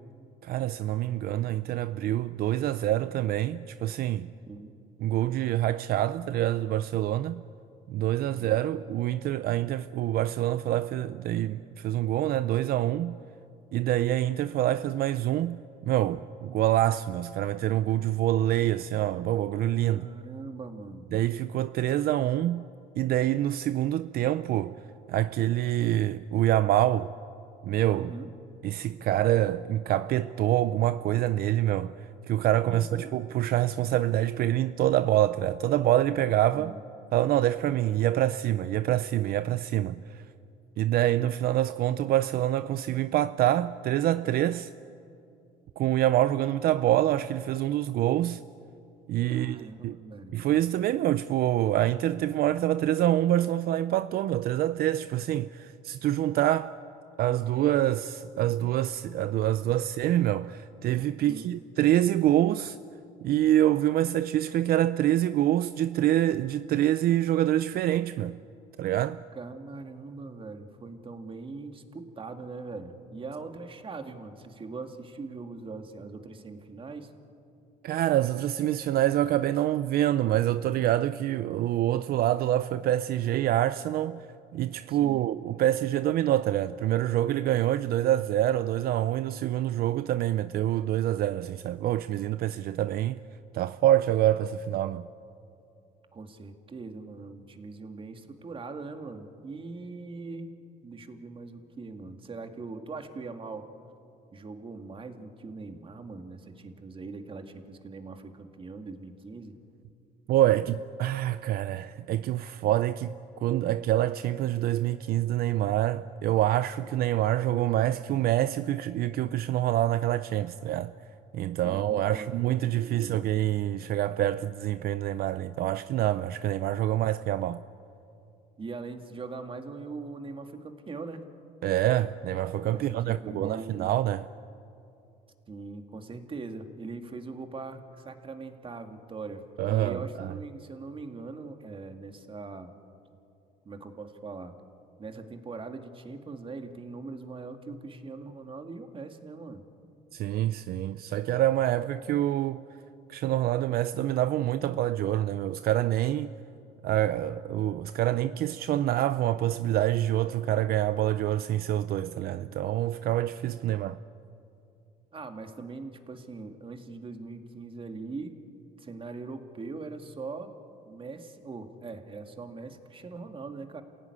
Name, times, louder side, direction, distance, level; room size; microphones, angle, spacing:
voice 1, 0.4-4.3 5.0-7.4 7.9-13.2 13.7-20.1 21.1-22.6 23.0-24.8 25.1-27.1 27.6-28.1 28.6-36.7 37.1-40.2 40.8-44.7 45.8-48.4 49.1-50.0 50.3-56.7 57.2-62.8 63.2-68.4 68.8-69.2 77.8-84.3 84.5-93.2 93.5-95.0 110.3-113.1 113.4-120.9 121.3-127.6 131.6-134.2 139.6-140.3 150.1-152.6 153.1-156.3 156.8-164.0, right 13 dB, 65° right, 0.5 m, -26 dB
voice 2, 19.8-21.1 27.9-28.3 32.7-33.2 36.5-36.8 49.3-50.4 61.3-61.5 69.3-77.1 84.9-85.3 96.1-103.7 104.3-109.6 121.6-123.3 128.6-131.3 132.7-134.0 135.5-139.4 139.7-142.7 143.6-144.5 145.0-149.6 165.1-168.4 168.8-170.5 170.8-173.8, right 3 dB, 30° right, 2.1 m, -41 dB
28.0 x 16.5 x 9.8 m
cardioid pair, 110°, 17 cm